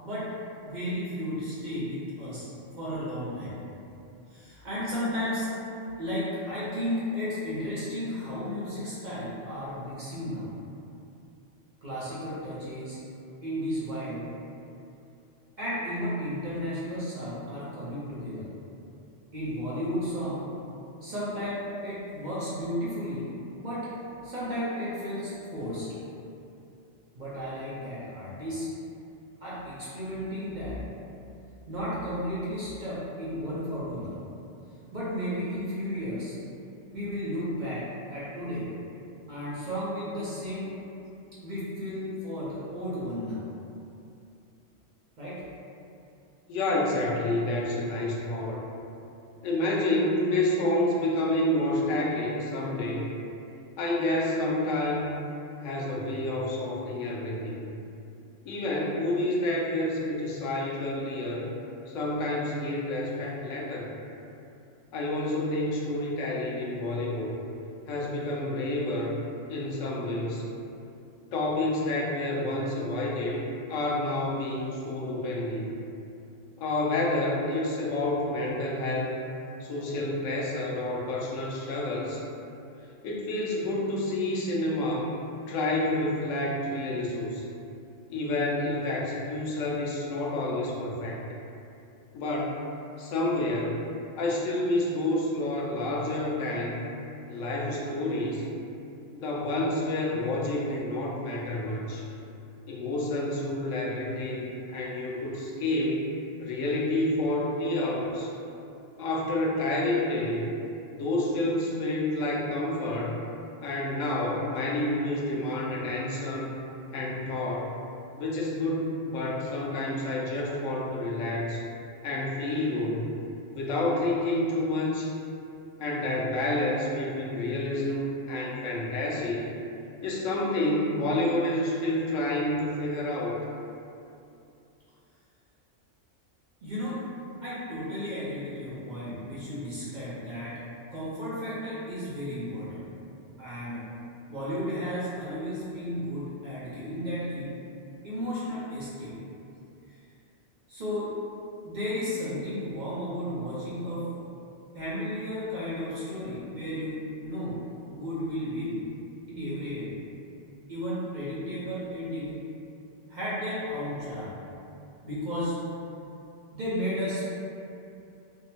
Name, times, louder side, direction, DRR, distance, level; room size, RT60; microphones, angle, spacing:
voice 1, 0.6-2.5 2.8-3.6 4.3-5.5 6.0-10.5 11.8-13.0 13.4-14.3 15.6-18.5 19.3-20.5 21.0-23.3 23.6-23.9 24.2-25.9 27.1-28.7 29.4-30.8 31.7-34.2 34.9-36.3 36.9-38.7 39.3-40.7 41.4-43.5 45.2-45.4 136.6-137.0 137.4-140.6 140.9-142.9 143.4-143.9 144.3-147.5 148.0-149.1 149.9-150.0 150.7-151.1 151.6-154.1 154.7-157.6 157.9-158.8 159.3-159.9 160.7-162.4 163.1-164.4 165.0-165.6 166.5-167.3, equal, 50° right, -10 dB, 0.6 m, -33 dB
voice 2, 46.5-48.6 49.4-53.1 53.8-55.2 55.6-57.7 58.4-61.5 61.9-63.9 64.9-67.3 67.9-69.2 69.5-70.4 71.3-75.7 76.6-79.1 79.6-82.2 83.0-85.1 85.5-87.4 88.1-91.3 92.1-92.6 93.0-93.8 94.2-96.8 97.3-98.4 99.1-102.1 102.7-106.1 106.4-108.4 109.0-110.5 110.9-113.2 113.6-116.5 116.9-117.7 118.2-121.6 122.0-123.0 123.5-125.1 125.8-129.4 130.0-133.4, left 1 dB, 85° left, -4 dB, 1.0 m, -29 dB
3.6 x 2.0 x 2.8 m, 2.7 s
omnidirectional pair, 1.3 m